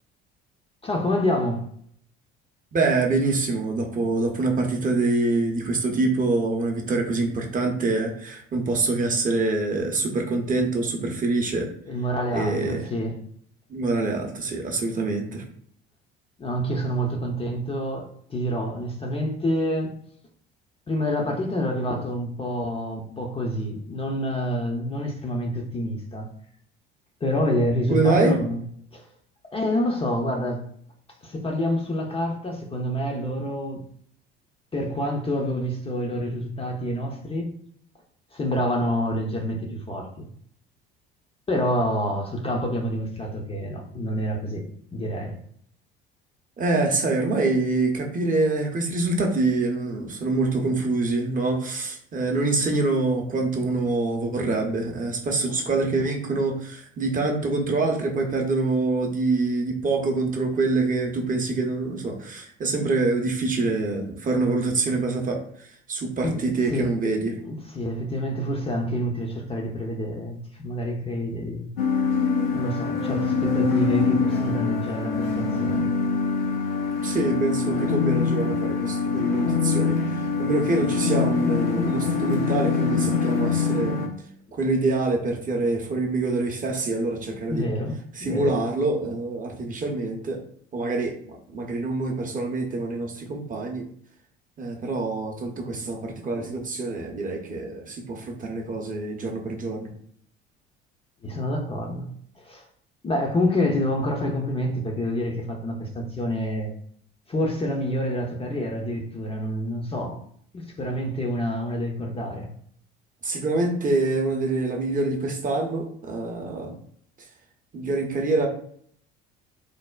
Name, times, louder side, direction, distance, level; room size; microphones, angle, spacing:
voice 1, 0.8-1.7 10.5-10.6 11.9-13.2 16.4-19.9 20.9-26.3 27.2-28.6 28.9-29.1 29.5-30.7 31.2-33.9 34.7-37.5 38.3-40.3 41.5-45.4 66.2-66.9 67.4-71.7 72.5-75.9 87.5-88.5 96.4-96.5 101.2-102.1 102.4-102.7 103.0-106.7 107.3-110.2 110.5-112.5, equal, 20° left, 0.5 m, -27 dB
voice 2, 2.7-11.7 12.3-12.9 13.7-15.4 27.9-28.4 46.6-67.4 77.0-84.0 84.5-87.7 88.1-90.4 90.7-93.9 94.6-99.9 113.2-116.7 117.7-118.5, right 3 dB, 30° right, 0.6 m, -25 dB
sound 1, 71.8-84.1, left 5 dB, 90° left, 0.5 m, -24 dB
3.3 x 2.0 x 2.3 m
figure-of-eight pair, 60°, 29 cm